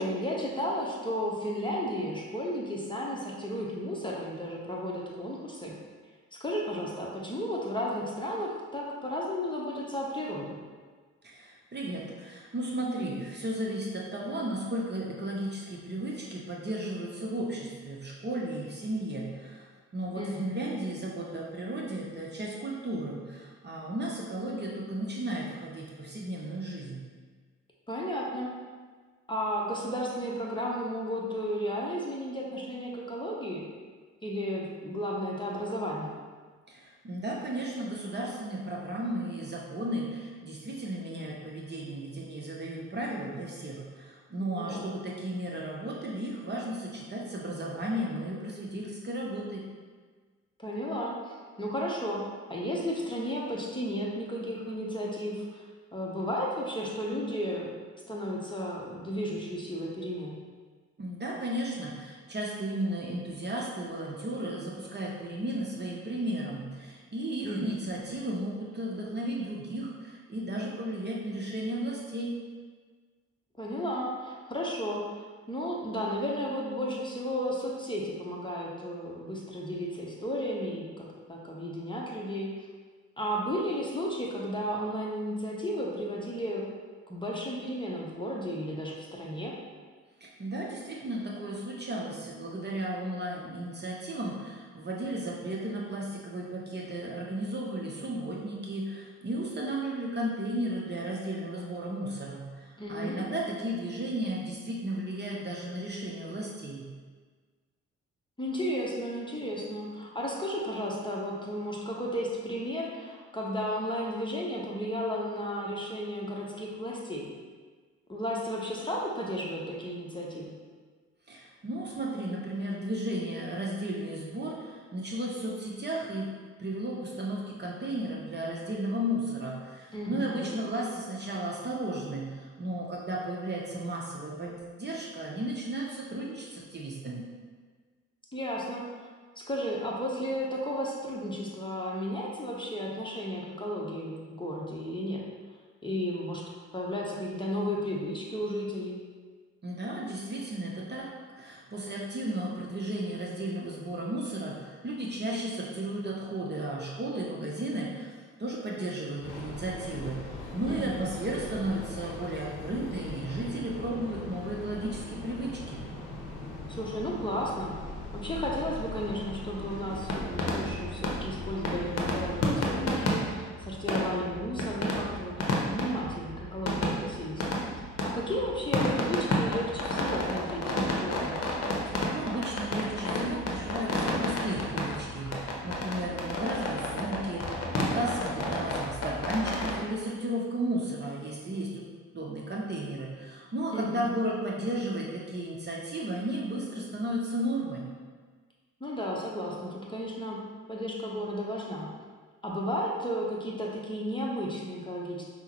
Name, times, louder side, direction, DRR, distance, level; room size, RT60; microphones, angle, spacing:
voice 1, 0.0-5.7 6.3-10.6 20.2-20.5 27.9-28.5 29.3-33.6 34.2-36.2 44.4-44.9 50.6-52.2 52.5-55.6 55.9-57.7 58.1-60.3 67.4-67.7 73.6-75.2 75.5-82.5 83.2-86.6 87.1-89.5 102.8-103.3 108.4-117.3 118.1-120.6 129.9-130.5 138.3-138.8 139.4-145.2 145.8-146.4 146.7-149.0 160.6-161.0 166.7-167.8 168.1-175.3 175.6-177.4 178.0-181.4 193.7-194.0 198.8-200.4 200.7-201.9 202.4-205.2, equal, 15° left, -3 dB, 0.8 m, -33 dB
voice 2, 11.2-27.0 36.7-49.6 61.0-72.3 90.2-106.9 121.3-126.3 126.6-137.2 149.6-151.1 151.3-158.1 158.4-165.8 181.8-191.8 192.1-197.9, right 1 dB, 30° right, -2 dB, 0.8 m, -34 dB
Train, 159.2-173.1, left 2 dB, 80° left, 0.6 m, -40 dB
sound 1, 169.9-189.8, left 1 dB, 45° left, 0.8 m, -31 dB
5.5 x 2.2 x 3.0 m, 1.5 s
hypercardioid pair, 45°, 35 cm